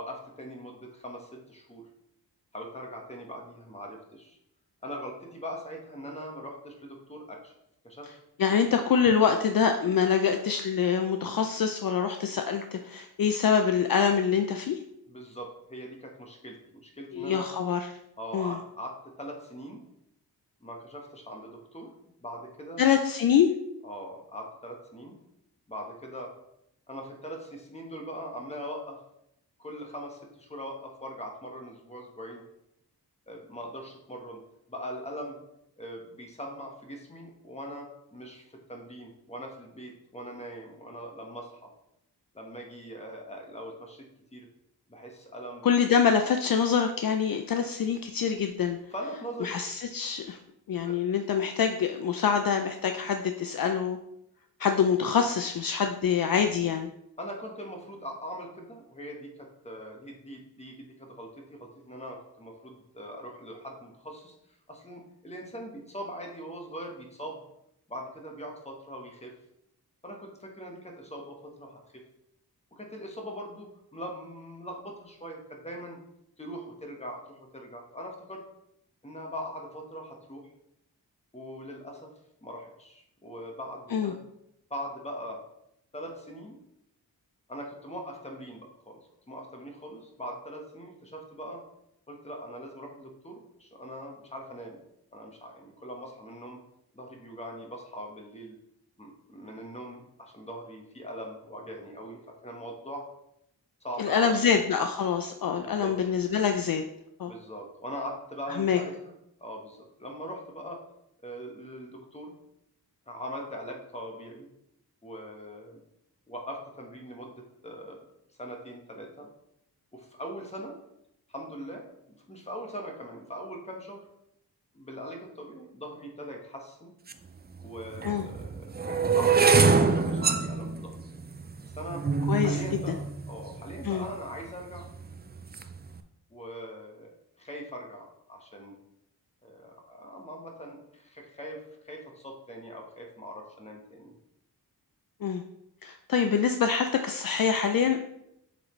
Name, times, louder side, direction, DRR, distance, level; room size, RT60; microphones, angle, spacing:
voice 1, 0.0-1.9 2.5-4.4 4.8-7.5 7.8-8.1 15.1-17.5 18.2-19.8 20.6-21.9 22.2-22.8 23.8-25.2 25.7-26.3 26.9-29.0 29.6-32.4 33.3-34.4 34.7-35.4 35.8-41.7 42.3-44.0 44.3-44.5 44.9-45.6 48.9-49.6 50.8-51.0 57.2-64.3 64.7-67.4 67.9-69.3 70.0-71.7 72.7-76.0 76.4-78.4 79.0-80.5 81.3-82.1 82.4-84.2 84.7-85.4 85.9-86.6 87.5-89.0 89.3-91.6 92.1-94.8 95.1-96.6 96.9-98.6 99.0-103.0 103.8-104.4 105.6-105.9 107.3-109.1 109.4-110.8 111.2-112.3 113.1-114.5 115.0-115.8 116.3-118.0 118.4-119.3 119.9-120.8 121.3-124.0 124.7-126.9 127.6-130.9 131.6-132.0 132.4-134.9 136.3-137.1 137.4-138.7 139.4-144.1, equal, 15° left, 1 dB, 1.3 m, -41 dB
voice 2, 8.4-14.8 17.1-17.9 18.3-18.6 22.8-23.5 45.6-48.8 49.4-50.4 50.7-54.0 54.6-56.9 83.9-84.1 104.0-106.8 107.2-107.3 108.6-108.8 128.0-128.3 132.3-133.0 133.8-134.0 145.2-145.4 145.8-148.1, left 7 dB, 60° left, 6 dB, 0.5 m, -25 dB
sound 1, 127.1-127.2 127.9-134.1 134.8-135.1 135.4-135.8, right 4 dB, 25° right, 0.4 m, -25 dB
7.5 x 4.0 x 3.2 m, 0.79 s
wide cardioid pair, 80°, 41 cm